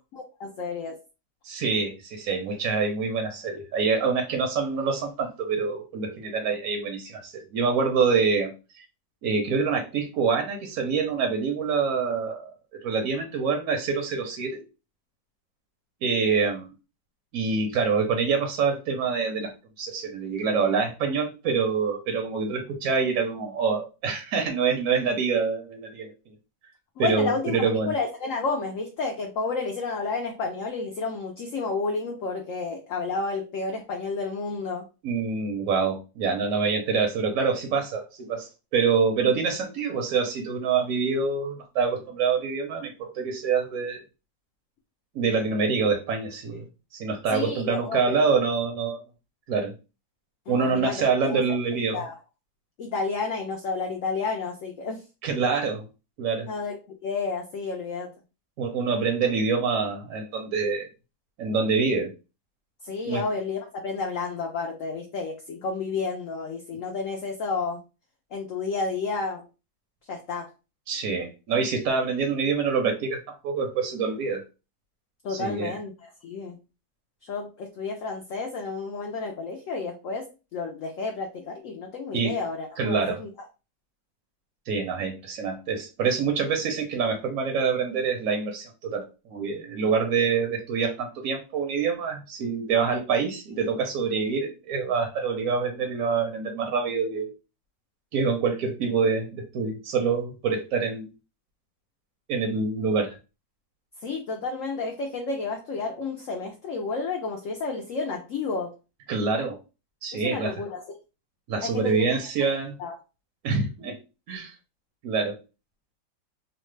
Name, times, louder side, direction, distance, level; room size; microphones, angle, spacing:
voice 1, 0.1-1.0 27.0-34.9 47.3-48.2 50.5-51.0 51.2-51.4 51.9-52.1 52.8-55.0 56.5-56.8 57.0-58.1 62.8-67.8 68.3-69.4 70.1-70.5 75.2-75.9 76.2-76.6 77.2-83.3 104.0-108.7 110.1-110.8 111.6-112.0 112.4-112.9, left 4 dB, 85° left, 0.7 m, -31 dB
voice 2, 1.4-8.5 9.2-12.5 12.7-14.6 16.0-16.7 17.3-19.5 19.8-26.1 27.0-27.9 35.0-44.0 45.1-46.7 46.9-49.0 49.5-49.7 50.5-52.0 55.2-55.8 56.2-56.5 58.6-60.9 61.4-62.1 63.1-63.2 70.9-74.4 75.3-75.8 82.1-82.3 82.8-83.2 84.7-97.3 98.1-101.1 102.3-103.2 109.1-109.6 110.0-110.6 111.5-112.7 113.4-114.0 114.3-114.5 115.0-115.4, right 5 dB, 65° right, 0.9 m, -26 dB
3.1 x 2.1 x 3.1 m
omnidirectional pair, 2.0 m